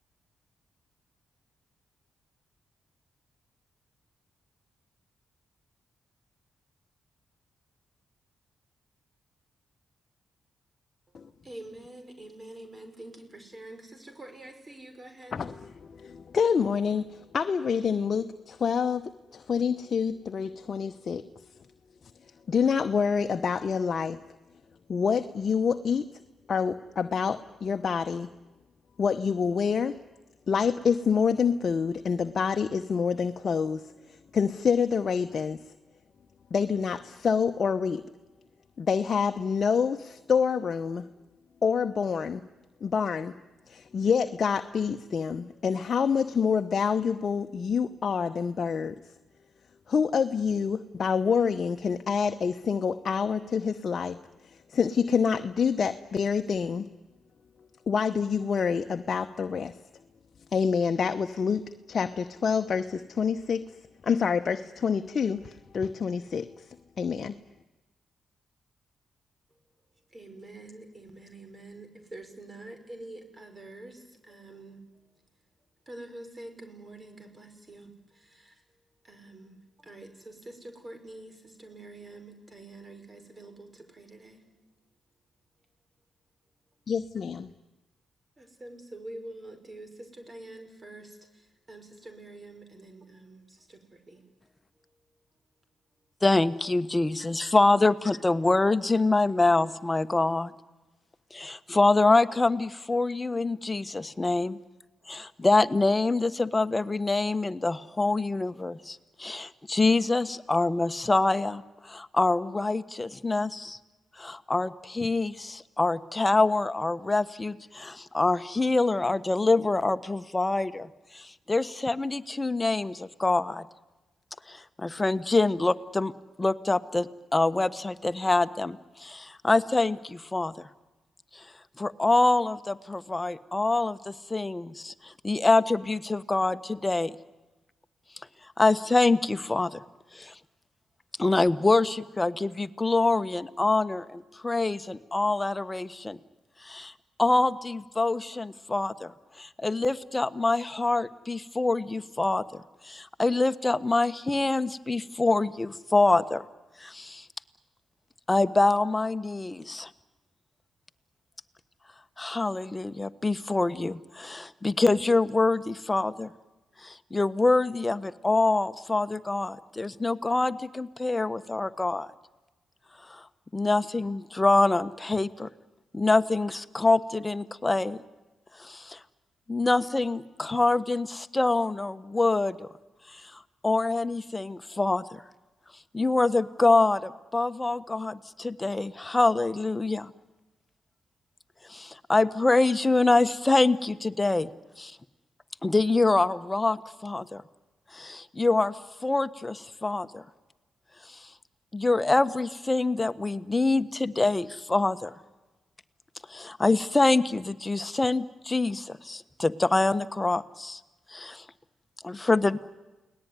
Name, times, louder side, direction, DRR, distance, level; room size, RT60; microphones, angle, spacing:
voice 1, 11.3-15.4 70.1-75.1 75.9-78.6 79.0-84.4 88.4-94.2, right 2 dB, 35° right, 7 dB, 5.7 m, -46 dB
voice 2, 15.3-21.3 22.5-24.2 24.9-26.1 26.5-28.3 29.0-29.9 30.5-33.8 34.3-35.6 36.5-38.1 38.8-41.1 41.6-42.4 42.8-43.3 43.7-49.0 49.9-54.2 54.7-56.9 57.9-59.7 60.5-63.7 64.0-66.5 67.0-67.3 86.9-87.5, left 6 dB, 60° left, 8 dB, 0.9 m, -27 dB
voice 3, 96.2-100.5 101.3-104.6 105.1-113.8 114.2-123.7 124.5-126.1 126.4-130.7 131.3-131.4 131.8-137.1 138.6-139.8 140.1-140.3 141.2-146.2 146.6-146.9 147.2-156.4 156.8-157.2 158.3-159.9 162.2-166.3 166.8-172.1 173.1-173.2 173.5-175.5 175.9-178.0 178.6-179.0 179.5-182.7 183.1-185.2 185.9-190.1 191.7-194.5 194.8-195.0 195.6-197.4 197.9-200.2 201.1-201.3 201.7-205.1 206.3-210.8 211.1-211.4 212.0-212.7, left 2 dB, 25° left, 12 dB, 1.3 m, -25 dB
29.5 x 19.0 x 9.8 m, 1.1 s
supercardioid pair, 50°, 0 cm